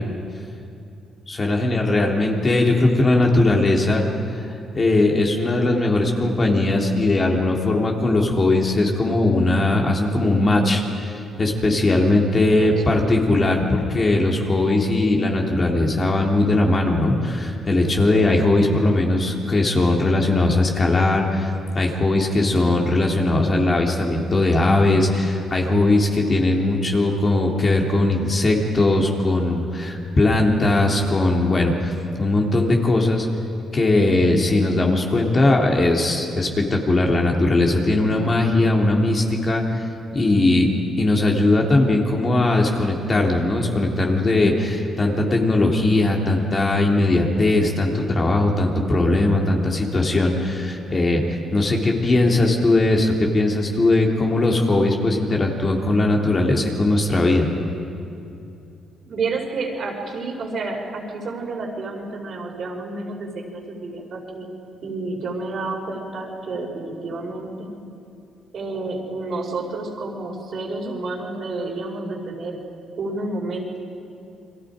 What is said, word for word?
Suena genial. Realmente yo creo que la naturaleza eh, es una de las mejores compañías y de alguna forma con los hobbies es como una, hacen como un match especialmente particular porque los hobbies y la naturaleza van muy de la mano, ¿no? El hecho de, hay hobbies por lo menos que son relacionados a escalar, hay hobbies que son relacionados al avistamiento de aves, hay hobbies que tienen mucho co- que ver con insectos, con plantas, con, bueno, un montón de cosas que si nos damos cuenta es espectacular. La naturaleza tiene una magia, una mística y, y nos ayuda también como a desconectarnos, ¿no? Desconectarnos de tanta tecnología, tanta inmediatez, tanto trabajo, tanto problema, tanta situación. Eh, no sé qué piensas tú de esto, qué piensas tú de cómo los hobbies pues interactúan con la naturaleza y con nuestra vida. Vieras que aquí, o sea, aquí somos relativamente nuevos, llevamos menos de seis meses viviendo aquí y yo me he dado cuenta que definitivamente eh, nosotros como seres humanos deberíamos de tener unos momentos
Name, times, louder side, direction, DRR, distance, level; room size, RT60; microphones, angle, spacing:
voice 1, 1.3-4.1 4.3-4.4 4.7-31.9 32.2-33.3 33.7-39.8 40.1-57.5, left 2 dB, 35° left, 0 dB, 3.1 m, -19 dB
voice 2, 59.1-64.5 64.8-67.7 68.5-72.6 73.0-73.8, right 3 dB, 55° right, 0 dB, 5.0 m, -30 dB
29.5 x 22.5 x 5.1 m, 2.6 s
cardioid pair, 90°, 0 cm